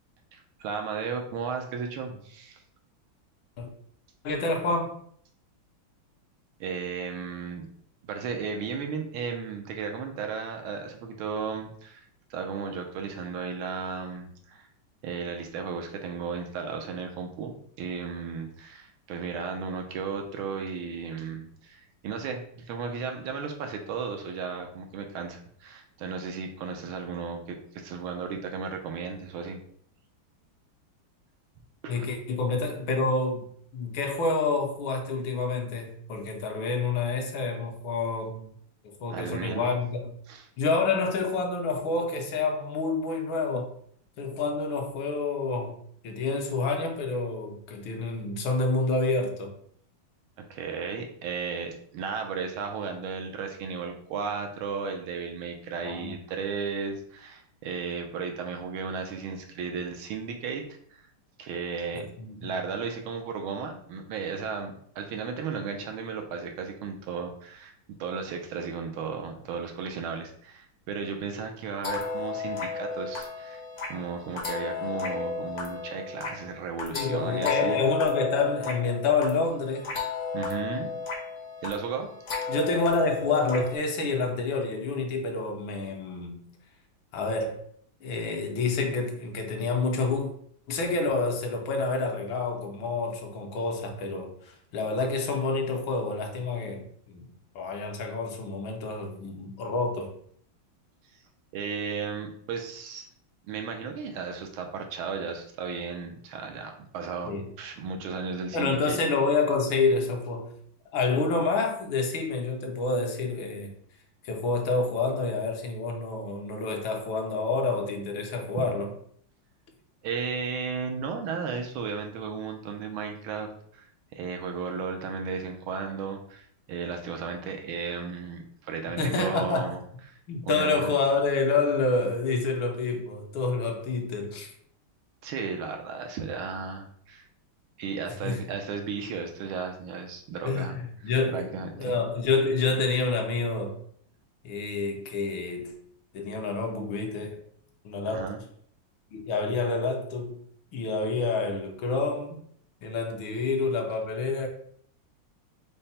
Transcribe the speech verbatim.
Hola, Amadeo, ¿cómo vas? ¿Qué has hecho? ¿Qué tal, Juan? Em, parece, eh, bien, bien, bien. Em, te quería comentar, a- a- hace poquito estaba como yo actualizando ahí la, eh, la lista de juegos que tengo instalados en el compu. Y, em, pues mirando uno que otro y, em, y no sé, como que ya, ya me los pasé todos o ya como que me cansa. Entonces no sé si conoces alguno que, que estés jugando ahorita que me recomiendes o así. Y que y completa- pero, ¿qué juego jugaste últimamente? Porque tal vez en una de esas es un juego, un juego que Al son mío. igual. Yo ahora no estoy jugando unos juegos que sean muy, muy nuevos. Estoy jugando unos juegos que tienen sus años, pero que tienen, son de mundo abierto. Ok, eh, nada, por ahí estaba jugando el Resident Evil cuatro, el Devil May Cry Ah. tres, eh, por ahí también jugué un Assassin's Creed del Syndicate, que la verdad lo hice como por goma, me- o sea, al final me terminó enganchando y me lo pasé casi con todo, con todos los extras y con todo, todos los coleccionables, pero yo pensaba que iba a haber como sindicatos, como, como que había como, como lucha de clases, Sí, revolución y porque así. es uno que está ambientado en Londres. Ujú. ¿Te lo has jugado? Yo tengo ganas de jugarlo, ese y el anterior, y el Unity, pero me, a ver, eh, dicen que, que tenían muchos bugs. Sé que lo- se los pueden haber arreglado con mods o con cosas, pero la verdad que son bonitos juegos. Lástima que lo hayan sacado en sus momentos mm, rotos. Eh, pues me imagino que ya eso está parchado, ya eso está bien, o sea, ya han pasado Sí. pf, muchos años del Bueno, Syndicate. entonces lo voy a conseguir esos juegos. ¿Alguno más? Decime, yo te puedo decir eh, qué juego he estado jugando y a ver si vos no, no lo estás jugando ahora o te interesa jugarlo. Eh, no, nada de eso, obviamente juego un montón de Minecraft, eh, juego LOL también de vez en cuando, eh, lastimosamente, em, por ahí también tengo Todos los unas... jugadores de LoL lo- dicen lo mismo, todos lo admiten. Sí, la verdad, eso ya... Y hasta es, hasta es vicio, esto ya, ya es droga Yo, prácticamente. no, yo, yo tenía un amigo eh, que tenía una notebook, ¿viste? Una laptop. Ajá. Y abría la laptop y había el Chrome, el antivirus, la papelera.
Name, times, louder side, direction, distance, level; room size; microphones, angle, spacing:
voice 1, 0.3-2.6 6.6-7.7 8.0-12.0 12.3-14.7 15.0-29.6 31.8-32.1 39.1-39.7 40.3-40.4 50.4-60.6 60.9-61.0 61.4-62.0 62.4-67.7 68.0-73.6 73.9-77.8 80.3-80.9 81.6-82.1 101.5-103.1 103.5-109.0 120.0-123.9 124.2-129.8 130.1-130.2 130.5-130.9 135.2-137.2 137.8-140.8 141.0-141.9 148.1-148.4, right 5 dB, 85° right, 1.6 m, -34 dB
voice 2, 4.2-5.0 31.9-38.5 39.0-40.1 40.6-43.7 44.2-49.5 55.8-56.1 61.9-62.5 76.9-79.9 82.5-86.4 87.1-87.6 88.0-90.3 90.7-100.1 107.2-107.5 108.5-110.6 110.9-113.7 114.2-118.9 129.0-129.7 130.3-134.5 138.2-138.4 140.4-143.8 144.4-145.7 146.1-147.4 147.8-148.3 149.1-150.4 150.7-152.4 152.8-154.5, left 3 dB, 75° left, 1.5 m, -28 dB
sound 1, 71.8-83.7, left 5 dB, 50° left, 0.9 m, -33 dB
5.3 x 2.1 x 4.1 m
omnidirectional pair, 2.2 m